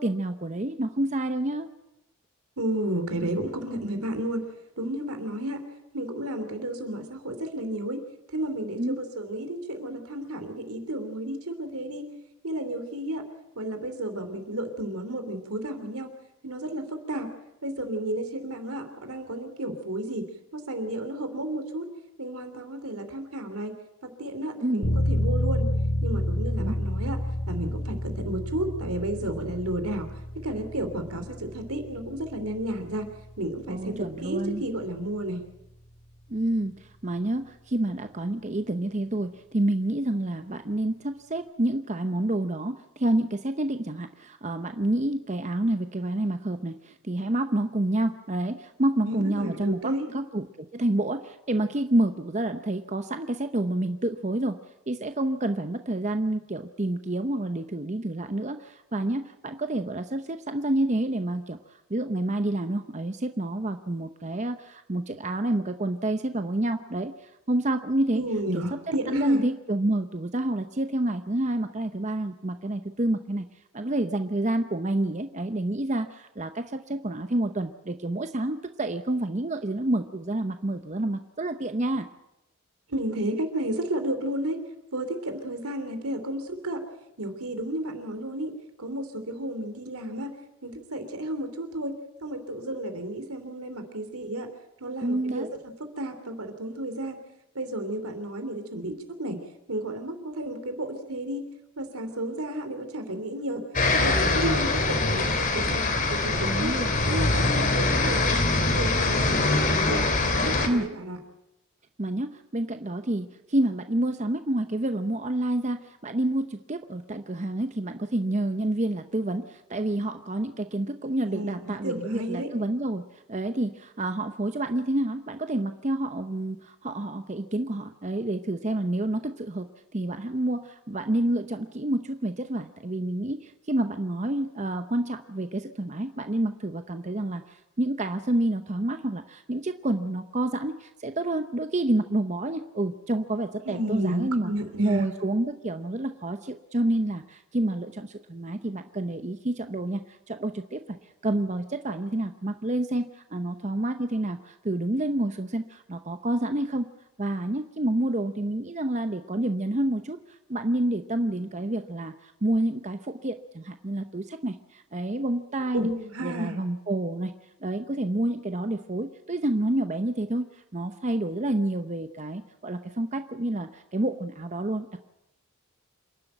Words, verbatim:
tiền nào của đấy, nó không sai đâu nhá. Ừ, cái đấy cũng công nhận với bạn luôn. Đúng như bạn nói ạ, mình cũng là một cái đứa dùng mạng xã hội rất là nhiều ấy, thế mà mình lại chưa Ừm. bao giờ nghĩ đến chuyện, gọi là, tham khảo những cái ý tưởng mới đi trước như thế đi. Như là nhiều khi á, gọi là, bây giờ bảo mình lựa từng món một mình phối vào với nhau thì nó rất là phức tạp. Bây giờ mình nhìn lên trên mạng á, họ đang có những kiểu phối gì nó sành điệu, nó hợp mốt một chút, mình hoàn toàn có thể là tham khảo này, và tiện á thì mình cũng có thể mua luôn. Nhưng mà đúng như là Đúng. bạn nói á, là mình cũng phải cẩn thận một chút, tại vì bây giờ, gọi là, lừa đảo với cả cái kiểu quảng cáo sai sự thật ấy, nó cũng rất là nhan nhản ra, mình cũng phải Ồ, xem thật chuẩn kỹ trước luôn. khi, gọi là, mua này. Ừm, mà nhá, khi mà đã có những cái ý tưởng như thế rồi thì mình nghĩ rằng là bạn nên sắp xếp những cái món đồ đó theo những cái set nhất định chẳng hạn. Ờ, bạn nghĩ cái áo này với cái váy này mặc hợp này, thì hãy móc nó cùng nhau, đấy, móc nó cùng nhau vào trong một Được góc đấy. góc tủ kiểu như thành bộ ấy, để mà khi mở tủ ra là thấy có sẵn cái set đồ mà mình tự phối rồi, thì sẽ không cần phải mất thời gian, kiểu, tìm kiếm hoặc là để thử đi thử lại nữa. Và nhá, bạn có thể, gọi là, sắp xếp sẵn ra như thế để mà, kiểu, ví dụ ngày mai đi làm, đúng không? Ấy, xếp nó vào cùng một cái, a, một chiếc áo này, một cái quần tây xếp vào với nhau. Đấy, hôm sau cũng như thế, Ừm, kiểu, sắp xếp tiện sẵn ra như ha. thế, kiểu, mở tủ ra hoặc là chia theo ngày, thứ Hai mặc cái này, thứ Ba mặc cái này, thứ Tư mặc cái này. Bạn có thể dành thời gian của ngày nghỉ ấy, đấy, để nghĩ ra là cách sắp xếp quần áo theo một tuần, để, kiểu, mỗi sáng thức dậy không phải nghĩ ngợi gì nữa, mở tủ ra là mặc, mở tủ ra là mặc, rất là tiện nha. Mình thấy cách này rất là được luôn đấy, vừa tiết kiệm thời gian này với cả công sức ạ. Nhiều khi đúng như bạn nói luôn ý, có một số cái hôm mình đi làm á, mình thức dậy trễ hơn một chút thôi, xong rồi tự dưng lại phải nghĩ xem hôm nay mặc cái gì á, nó là một Ừm, cái điều đấy. rất là phức tạp và, gọi là, tốn thời gian. Bây giờ như bạn nói mình đã chuẩn bị trước này, mình, gọi là, móc nó thành một cái bộ như thế đi, và sáng sớm ra á, mình cũng chả phải nghĩ nhiều, chỉ cần là chốt lên cái quần áo này, thế xong mình chỉ việc Đúng khoác, rồi. thế là xong luôn, mình không cần phải lo lắng gì nhiều nữa. Rất là hay Ừm. bạn ạ. Mà nhá, bên cạnh đó thì khi mà bạn đi mua sắm ấy, ngoài cái việc là mua online ra, bạn đi mua trực tiếp ở tại cửa hàng ấy, thì bạn có thể nhờ nhân viên là tư vấn. Tại vì họ có những cái kiến thức cũng như là được đào Ừm, ý tạo về tưởng cái việc hay là tư đấy. vấn rồi. Đấy, thì, à, họ phối cho bạn như thế nào á, bạn có thể mặc theo họ, ừm, họ họ cái ý kiến của họ, đấy, để thử xem là nếu nó thực sự hợp thì bạn hẵng mua. Bạn nên lựa chọn kỹ một chút về chất vải, tại vì mình nghĩ khi mà bạn nói, ờ, quan trọng về cái sự thoải mái, bạn nên mặc thử và cảm thấy rằng là những cái áo sơ mi nó thoáng mát hoặc là những chiếc quần mà nó co giãn ấy, sẽ tốt hơn. Đôi khi thì mặc đồ bó nha, ừ, trông có vẻ rất đẹp, tôn dáng Ừm, ấy, nhưng mà công nhận ngồi nha. xuống các kiểu nó rất là khó chịu. Cho nên là khi mà lựa chọn sự thoải mái thì bạn cần để ý khi chọn đồ nha. Chọn đồ trực tiếp phải cầm vào chất vải như thế nào, mặc lên xem, à, nó thoáng mát như thế nào, thử đứng lên ngồi xuống xem nó có co giãn hay không. Và nhá, khi mà mua đồ thì mình nghĩ rằng là để có điểm nhấn hơn một chút, bạn nên để tâm đến cái việc là mua những cái phụ kiện, chẳng hạn như là túi xách này, đấy, bông tai Ừ này, rồi là ha. vòng cổ này. Đấy, có thể mua những cái đó để phối. Tuy rằng nó nhỏ bé như thế thôi, nó thay đổi rất là nhiều về cái, gọi là, cái phong cách cũng như là cái bộ quần áo đó luôn. Đặc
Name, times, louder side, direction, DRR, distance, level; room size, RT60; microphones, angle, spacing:
voice 1, 0.0-1.7 8.8-9.0 24.6-24.9 26.6-26.7 33.7-34.6 36.3-54.6 54.9-61.6 61.9-67.1 67.5-68.2 69.1-73.5 73.7-82.1 95.0-95.5 106.4-106.9 110.7-110.9 112.0-144.5 144.8-151.0 151.2-156.9 157.2-160.2 160.5-165.9 166.2-167.3 167.6-170.4 170.7-175.1, right 1 dB, 30° right, 8 dB, 0.8 m, -28 dB
voice 2, 2.6-4.4 4.8-5.6 5.9-8.0 8.3-12.0 12.4-13.2 13.6-16.1 16.4-17.3 17.6-20.2 20.5-21.9 22.2-23.7 24.0-25.7 26.0-27.2 27.5-30.1 30.4-33.0 33.4-35.4 49.0-50.1 68.1-69.4 82.9-84.6 84.9-86.8 87.2-88.5 88.8-90.3 90.6-91.9 92.2-94.5 94.8-95.5 96.0-97.2 97.5-99.4 99.7-101.4 101.8-103.6 103.9-105.8 106.1-106.7 107.0-110.0 110.3-111.2 121.3-122.5 143.6-145.1 165.7-166.6, right 1 dB, 90° right, 7 dB, 3.2 m, -32 dB
sound 1, 24.8-35.4, left 1 dB, 60° left, 4.1 m, -30 dB
sound 2, 103.7-110.7, left 2 dB, 40° left, 2.6 m, -23 dB
27.5 x 11.5 x 9.0 m, 0.90 s
head